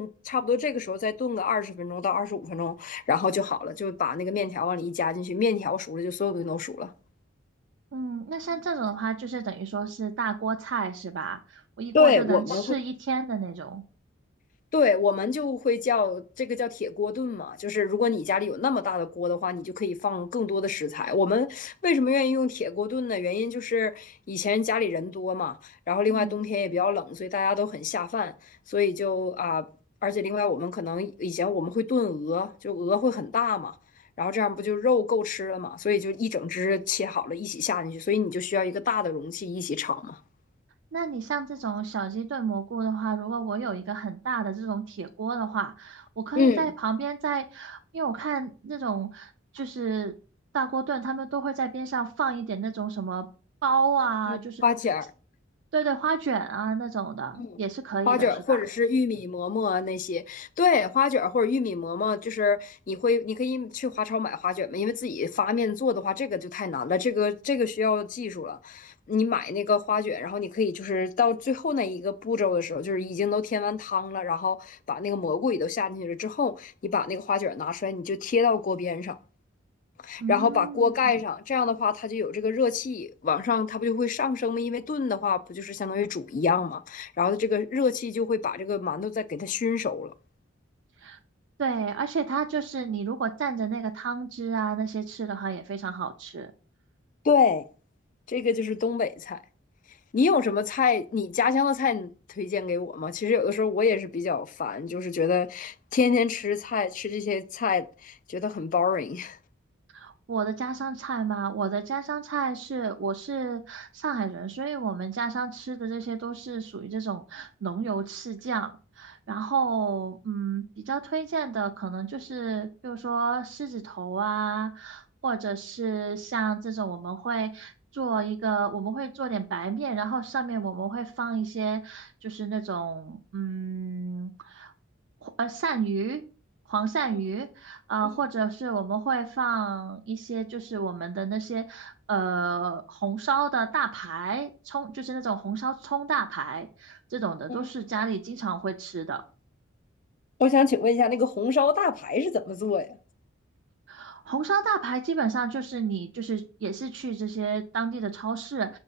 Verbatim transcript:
差不多这个时候再炖个二十分钟到二十五分钟，然后就好了，就把那个面条往里一加进去，面条熟了就所有东西都熟了。嗯，那像这种的话，就是等于说是大锅菜是吧？我一锅就能吃一天的那种。对，我们就会叫这个叫铁锅炖嘛，就是如果你家里有那么大的锅的话，你就可以放更多的食材。我们为什么愿意用铁锅炖呢？原因就是以前家里人多嘛，然后另外冬天也比较冷，所以大家都很下饭，所以就啊、呃，而且另外我们可能以前我们会炖鹅，就鹅会很大嘛。然后这样不就肉够吃了嘛？所以就一整只切好了，一起下进去，所以你就需要一个大的容器一起炒嘛。那你像这种小鸡炖蘑菇的话，如果我有一个很大的这种铁锅的话，我可以在嗯，旁边再，因为我看那种就是大锅炖，他们都会在边上放一点那种什么包啊，嗯就是花卷儿，对对花卷啊那种的，也是可以的，花卷儿或者是吧？是玉米馍馍啊那些。对，花卷儿或者玉米馍馍，就是你会你可以去华超买花卷嘛，因为自己发面做的话，这个就太难了，这个这个需要技术了。你买那个花卷，然后你可以就是到最后那一个步骤的时候，就是已经都添完汤了，然后把那个蘑菇也都下进去了之后，你把那个花卷拿出来，你就贴到锅边上，然后把锅盖嗯，上，这样的话它就有这个热气往上，它不就会上升吗？因为炖的话不就是相当于煮一样嘛，然后这个热气就会把这个馒头再给它熏熟了。对，而且它就是你如果蘸着那个汤汁啊那些吃的话，也非常好吃。对，这个就是东北菜。你有什么菜，你家乡的菜你推荐给我吗？其实有的时候我也是比较烦，就是觉得天天吃菜，吃这些菜，觉得很 boring。我的家乡菜吗？我的家乡菜是我是上海人，所以我们家乡吃的这些都是属于这种浓油赤酱。然后，嗯，比较推荐的可能就是，比如说狮子头啊，或者是像这种我们会做一个，我们会做点白面，然后上面我们会放一些就是那种，嗯，呃，鳝鱼。黄鳝鱼，啊、或者是我们会放一些，就是我们的那些呃红烧的大排，葱就是那种红烧葱大排这种的，都是家里经常会吃的。我想请问一下，那个红烧大排是怎么做呀？红烧大排基本上就是你就是也是去这些当地的超市，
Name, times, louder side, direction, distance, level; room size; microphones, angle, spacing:
voice 1, 0.0-6.9 11.9-12.8 14.7-28.3 28.7-29.6 30.0-33.7 34.2-40.2 46.4-46.7 54.3-55.1 57.4-57.6 58.1-79.2 80.0-90.1 97.2-97.6 98.3-99.4 100.1-102.1 102.4-109.4 147.5-147.7 150.4-152.9, left 5 dB, 40° left, 0.3 m, -26 dB
voice 2, 7.9-13.8 26.1-26.3 40.9-50.1 50.5-53.3 53.6-54.6 55.7-58.6 80.2-80.9 91.0-91.2 91.6-96.5 109.9-134.7 135.2-136.2 136.7-149.2 153.9-158.8, right 6 dB, 65° right, 0.4 m, -30 dB
6.8 x 2.6 x 5.5 m
head